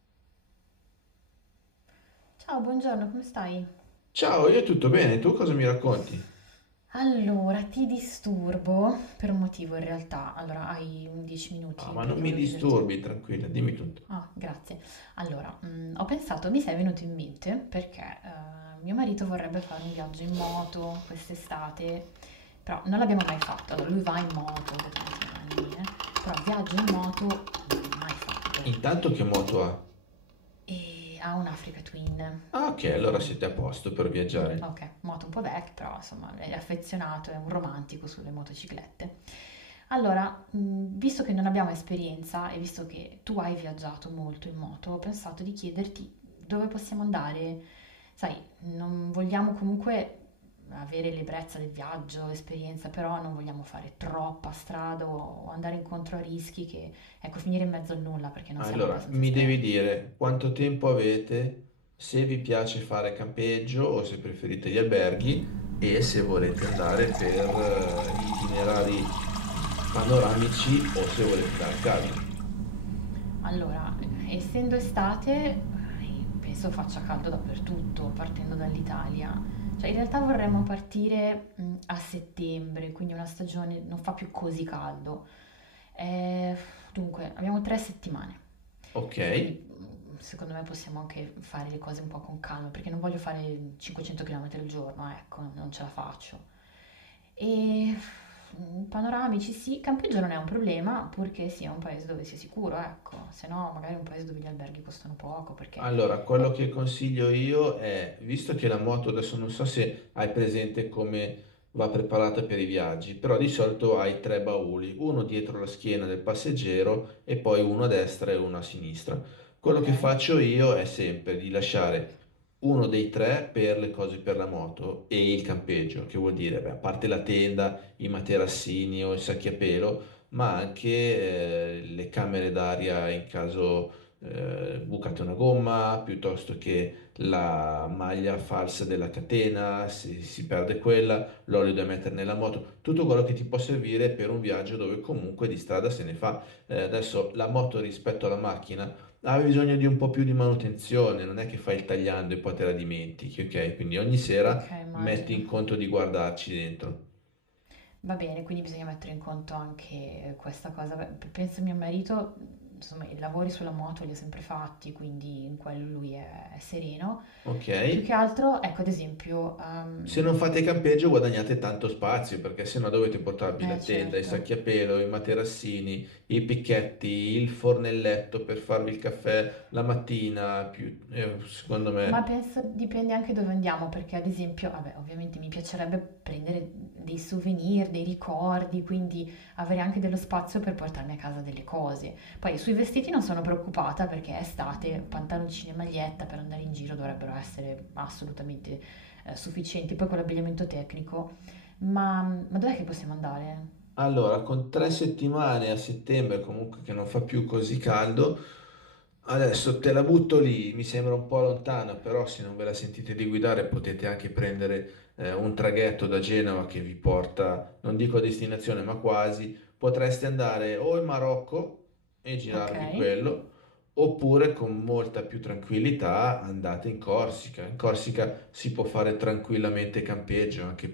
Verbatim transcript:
Ciao, buongiorno, come stai? Ciao, io tutto bene, tu cosa mi racconti? Allora, ti disturbo per un motivo in realtà. Allora, hai dieci Ah, minuti, ma non mi volevo chiederti. disturbi, tranquilla, dimmi tutto. Ah, grazie. Allora, mm, ho pensato, mi sei venuto in mente perché eh, mio marito vorrebbe fare un viaggio in moto quest'estate, però non l'abbiamo mai fatto. Allora, lui va in moto da tanti anni, eh, però viaggio in moto non l'ha mai fatto. Intanto che moto ha? E ha un Africa Twin. Ah, ok, allora siete a posto per Mm, viaggiare. ok, moto un po' vecchia, però insomma è affezionato, è un romantico sulle motociclette. Allora, mm, visto che non abbiamo esperienza e visto che tu hai viaggiato molto in moto, ho pensato di chiederti dove possiamo andare. Sai, non vogliamo comunque avere l'ebbrezza del viaggio, esperienza, però non vogliamo fare troppa strada o o andare incontro a rischi che, ecco, finire in mezzo al nulla perché non siamo Allora, abbastanza mi devi esperti. dire quanto tempo avete, se vi piace fare campeggio o se preferite gli alberghi e se volete andare per eh, itinerari panoramici o se volete stare a casa. Allora, essendo estate, eh, penso faccia caldo dappertutto, partendo dall'Italia. Cioè, in realtà vorremmo partire mh, a settembre, quindi una stagione non fa più così caldo. Eh, dunque, abbiamo tre settimane, Ok, quindi mh, secondo me possiamo anche fare le cose un po' con calma, perché non voglio fare cinquecento chilometri al giorno, ecco, non ce la faccio. E mm, panoramici sì, campeggio non è un problema, purché sia un paese dove sia sicuro, ecco, se no magari un paese dove gli alberghi costano poco, perché allora, quello oh, che consiglio io è, visto che la moto adesso non so se hai presente come va preparata per i viaggi, però di solito hai tre bauli, uno dietro la schiena del passeggero e poi uno a destra e uno a sinistra. Quello ok, che faccio io è sempre di lasciare uno dei tre per le cose per la moto e il campeggio, che vuol dire, beh, a parte la tenda, i materassini o i sacchi a pelo, ma anche eh, le camere d'aria in caso eh, bucate una gomma, piuttosto che la maglia falsa della catena, se si perde quella, l'olio da mettere nella moto, tutto quello che ti può servire per un viaggio dove comunque di strada se ne fa. Eh, adesso la moto rispetto alla macchina ha bisogno di un po' più di manutenzione, non è che fai il tagliando e poi te la dimentichi, ok? Quindi ogni sera ok, metti in immagino. conto di guardarci dentro. Va bene, quindi bisogna mettere in conto anche questa cosa. Beh, p- penso mio marito, insomma, i lavori sulla moto li ha sempre fatti, quindi in quello lui è, è sereno. Ok? Più che altro, ecco, ad esempio, Se non fate ehm, campeggio guadagnate tanto spazio, perché sennò dovete portarvi la eh tenda, i certo. sacchi a pelo, i materassini, i picchetti, il fornelletto per farvi il caffè la mattina, più, eh, secondo Ma me. penso dipende anche dove andiamo, perché ad esempio, vabbè, ovviamente mi piacerebbe prendere dei souvenir, dei ricordi, quindi avere anche dello spazio per portarmi a casa delle cose. Poi sui vestiti non sono preoccupata perché è estate, pantaloncini e maglietta per andare in giro dovrebbero essere assolutamente eh, sufficienti, poi con l'abbigliamento tecnico. Ma, ma dov'è che possiamo andare? Allora, con tre settimane a settembre, comunque che non fa più così caldo, adesso te la butto lì, mi sembra un po' lontano, però se non ve la sentite di guidare potete anche prendere eh, un traghetto da Genova che vi porta, non dico a destinazione, ma quasi. Potreste andare o in Marocco e Ok. girarvi quello, oppure con molta più tranquillità andate in Corsica. In Corsica si può fare tranquillamente campeggio, anche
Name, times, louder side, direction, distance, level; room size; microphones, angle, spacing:
voice 1, 2.4-3.7 5.9-6.6 6.9-12.8 14.1-29.2 30.7-32.5 32.8-33.6 34.3-50.3 50.6-59.6 73.1-88.4 88.8-89.1 89.3-106.5 113.5-113.7 119.6-120.2 154.4-155.5 157.7-170.4 173.6-174.4 179.4-179.7 181.7-203.7 222.5-223.1, right 1 dB, 20° right, 0.9 m, -32 dB
voice 2, 4.1-6.2 11.8-13.9 28.6-29.8 32.5-34.6 58.6-61.5 62.0-65.4 65.8-69.1 69.5-72.2 88.9-89.5 105.8-111.3 111.7-122.0 122.6-156.9 167.5-168.0 170.1-182.1 204.0-209.0 209.2-219.5 219.8-221.7 222.2-223.4 224.0-230.9, left 3 dB, 70° left, 2.1 m, -27 dB
sound 1, 19.6-22.4 22.7-22.8 23.0-29.6 30.1-30.2 30.4-30.5 30.8-31.8 32.1-32.2, right 5 dB, 60° right, 1.5 m, -36 dB
sound 2, 65.2-80.7, right 7 dB, 80° right, 1.1 m, -32 dB
sound 3, 66.5-72.4, left 5 dB, 40° left, 1.0 m, -37 dB
11.0 x 8.3 x 4.2 m
omnidirectional pair, 1.4 m